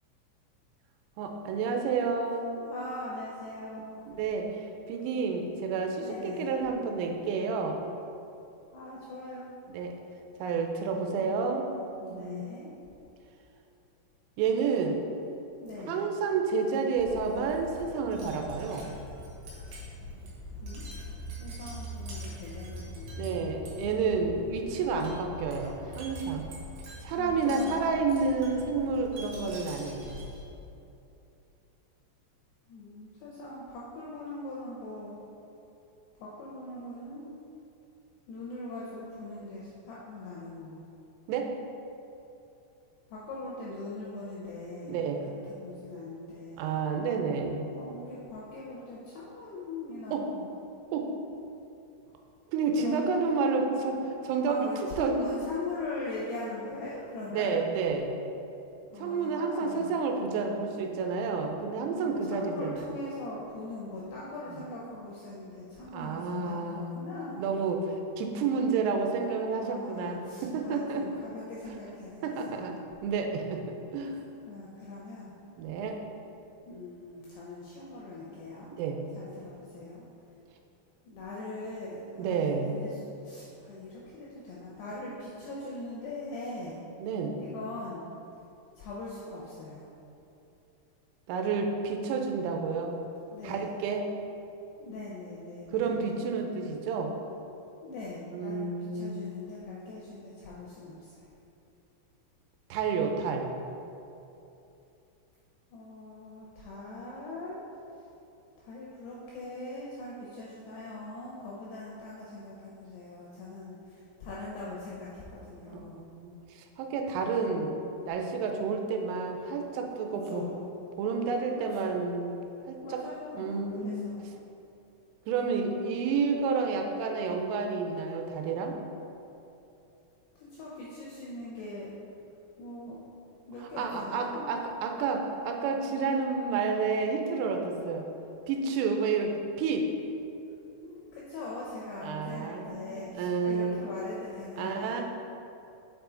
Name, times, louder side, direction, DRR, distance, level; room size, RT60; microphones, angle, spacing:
voice 1, 1.2-2.6 4.1-7.9 9.7-9.9 10.4-11.7 12.0-12.4 14.4-15.1 15.9-18.9 23.2-26.4 27.0-30.2 41.3-41.5 44.8-45.2 46.6-47.8 50.1-50.3 50.9-51.1 52.5-54.7 55.0-55.3 57.3-58.2 59.0-62.9 64.5-64.6 65.9-67.0 67.4-71.1 71.7-71.8 72.2-72.8 73.0-73.6 73.9-74.2 75.6-76.0 78.8-79.0 82.2-82.8 87.0-87.4 91.3-92.9 93.4-94.0 95.7-97.1 98.3-99.3 102.7-103.4 115.7-117.7 118.1-120.4 121.0-122.4 122.7-123.0 123.3-124.1 125.3-128.7 133.6-138.1 138.5-139.3 139.6-139.9 142.0-143.8 144.6-145.0, right 5 dB, 90° right, 3 dB, 3.3 m, -30 dB
voice 2, 2.5-4.0 6.0-6.5 8.7-9.5 12.0-12.7 15.6-16.0 20.6-20.8 21.4-23.5 27.2-27.9 32.7-35.2 36.2-37.3 38.3-40.8 43.1-45.4 45.6-46.8 47.7-50.5 52.8-53.0 54.5-57.6 58.9-59.9 61.9-67.4 69.5-72.8 74.4-75.3 76.7-78.7 79.1-80.0 81.0-86.8 87.4-88.1 88.8-89.8 93.3-93.7 94.8-96.2 97.8-101.3 105.7-107.6 108.6-116.0 120.1-120.7 121.5-121.6 122.8-124.3 130.4-131.9 132.6-133.0 133.5-134.5 140.8-144.9, left 2 dB, 80° left, -5 dB, 2.4 m, -41 dB
Wind chime, 16.9-30.6, equal, 70° right, 3.0 m, -43 dB
7.3 x 4.8 x 3.8 m, 2.8 s
omnidirectional pair, 5.7 m